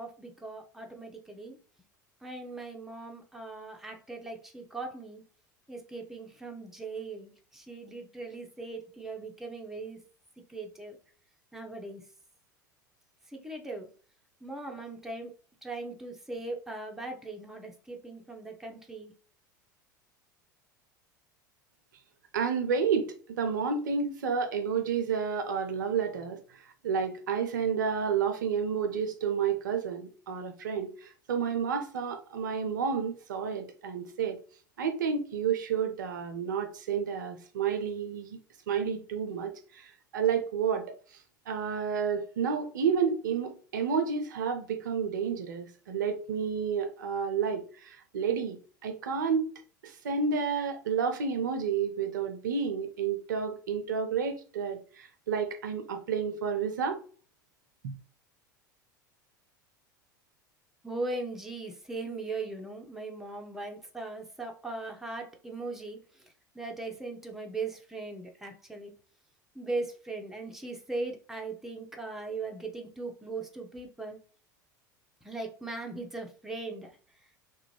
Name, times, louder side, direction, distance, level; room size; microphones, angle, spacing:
voice 1, 0.0-1.6 2.2-5.2 5.7-10.0 10.5-11.0 11.5-12.0 13.3-13.9 14.4-15.3 15.6-19.1 60.8-66.0 66.5-68.9 69.6-74.2 75.2-76.9, right 3 dB, 5° right, 0.6 m, -39 dB
voice 2, 22.3-34.4 34.8-38.4 38.7-41.2 41.5-48.6 48.8-49.5 49.8-57.0 57.8-57.9, right 6 dB, 70° right, 0.5 m, -30 dB
2.4 x 2.1 x 3.1 m
figure-of-eight pair, 75°, 11 cm